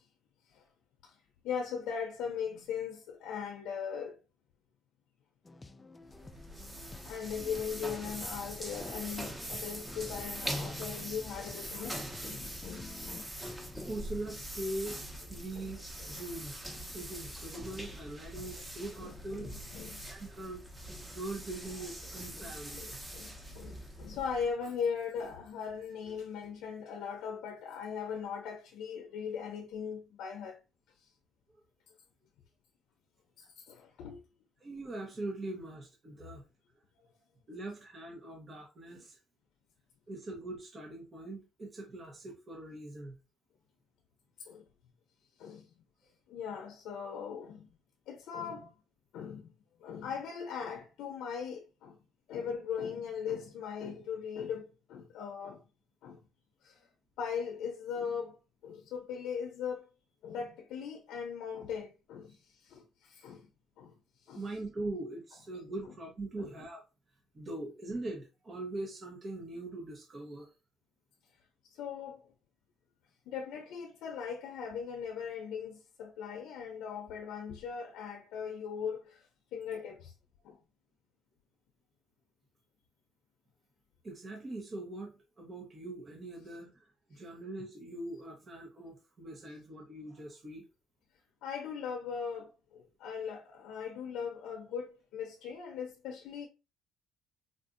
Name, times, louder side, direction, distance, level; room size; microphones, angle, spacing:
voice 1, 1.4-4.1 7.1-13.3 15.5-15.7 16.0-16.1 19.0-20.0 22.4-30.6 33.7-34.2 44.4-44.7 45.4-45.6 46.3-47.7 48.1-48.7 49.1-49.5 49.8-52.0 52.3-55.6 56.0-56.2 56.6-56.7 57.2-58.4 58.6-59.8 60.2-62.3 62.6-63.5 63.8-63.9 64.3-64.4 66.4-66.5 71.8-72.2 73.3-79.2 79.5-80.1 80.4-80.5 91.4-96.5, left 7 dB, 85° left, 0.6 m, -39 dB
sound 1, 5.4-13.3, left 3 dB, 20° left, 0.3 m, -52 dB
sound 2, 6.1-24.5, equal, 10° right, 1.2 m, -43 dB
voice 2, 13.8-15.0 15.3-16.5 16.9-19.5 20.1-20.6 21.1-23.0 34.6-36.4 37.5-39.2 40.1-43.2 64.3-66.8 67.3-70.5 84.0-90.7, right 2 dB, 35° right, 1.0 m, -42 dB
3.8 x 2.6 x 2.5 m
cardioid pair, 110°, 0 cm